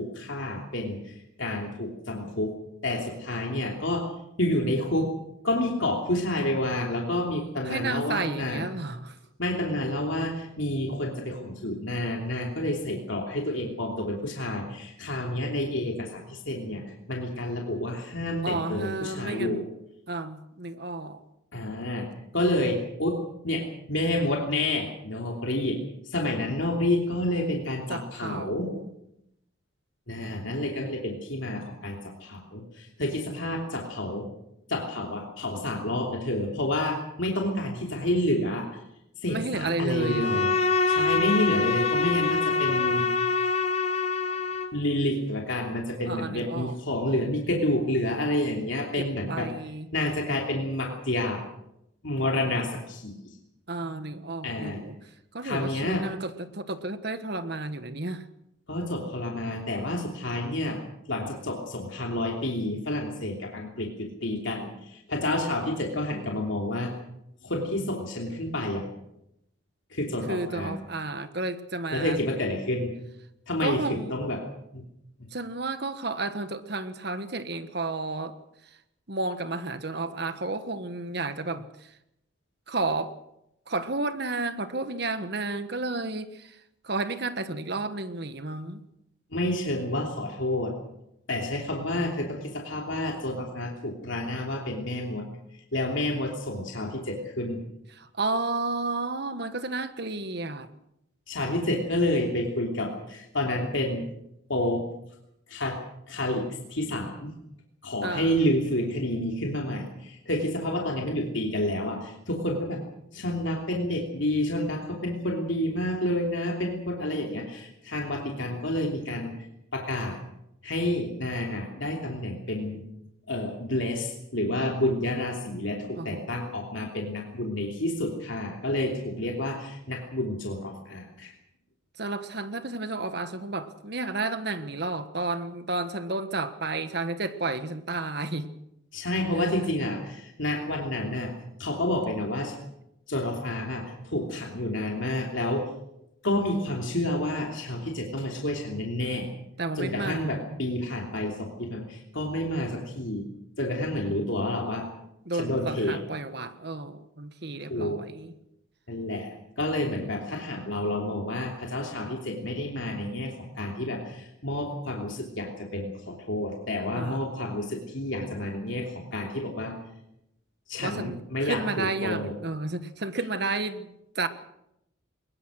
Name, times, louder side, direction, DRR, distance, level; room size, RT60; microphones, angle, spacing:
voice 1, 0.0-2.6 2.8-4.1 4.4-5.1 5.4-8.6 9.4-16.8 17.1-19.6 21.5-22.1 22.3-25.8 26.0-28.7 30.1-34.3 34.7-38.7 39.2-40.5 40.9-43.1 44.7-49.5 49.9-51.4 52.0-53.2 54.4-54.8 55.4-56.0 58.7-60.8 61.1-66.9 67.4-68.8 69.9-70.7 71.9-72.9 73.5-74.4 74.7-74.8 89.3-90.7 91.3-95.2 95.7-97.6 101.3-104.1 104.5-104.9 105.5-105.8 106.1-107.3 107.8-112.8 113.1-119.4 119.7-120.2 120.6-122.8 123.3-131.3 138.9-141.3 141.6-142.6 143.1-145.7 146.2-149.3 149.8-153.2 153.6-154.9 155.4-156.0 157.7-158.0 158.9-169.7 170.7-172.3, left 1 dB, 70° left, 1 dB, 3.0 m, -29 dB
voice 2, 7.6-9.2 18.4-19.7 20.1-21.2 27.9-28.9 39.3-40.4 46.0-46.8 49.0-49.9 53.7-55.0 55.3-58.2 70.3-72.2 73.6-74.2 75.3-78.4 79.1-82.0 82.7-83.2 83.7-88.8 97.9-100.7 108.0-108.5 125.9-126.3 132.0-138.5 149.6-150.6 155.2-158.3 166.9-167.3 170.8-174.3, right 2 dB, 55° right, 11 dB, 1.4 m, -32 dB
Bowed string instrument, 40.0-44.8, left 3 dB, 30° left, 1.2 m, -25 dB
22.5 x 20.5 x 6.4 m, 0.80 s
head